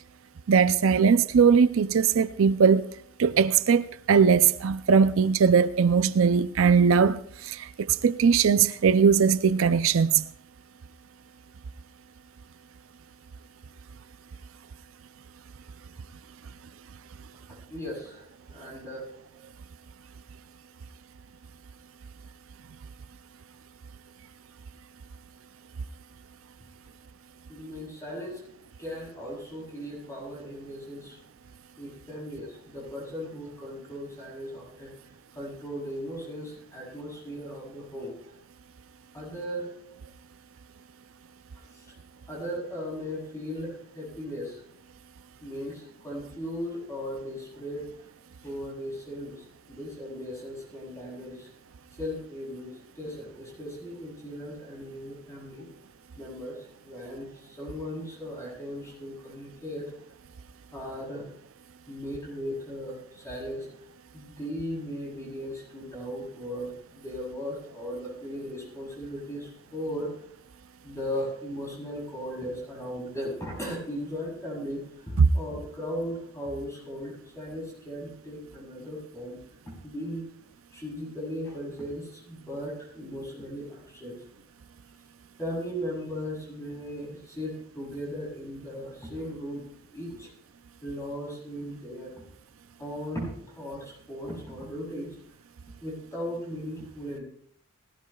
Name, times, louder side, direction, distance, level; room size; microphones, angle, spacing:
voice 1, 0.5-2.9 3.2-10.2 75.2-75.3, right 6 dB, 70° right, 0.4 m, -20 dB
voice 2, 17.7-19.1 27.5-28.4 28.8-31.2 31.8-34.9 35.3-38.2 39.1-39.7 41.5-41.9 42.3-44.6 45.4-47.9 48.4-51.5 52.0-55.7 56.2-59.9 60.7-61.3 61.9-63.7 64.1-70.1 70.8-79.4 79.7-80.2 80.7-84.2 85.4-89.6 89.9-90.3 90.8-92.1 92.8-95.1 95.8-97.2, equal, 15° left, 7.7 m, -37 dB
20.5 x 18.0 x 2.3 m
head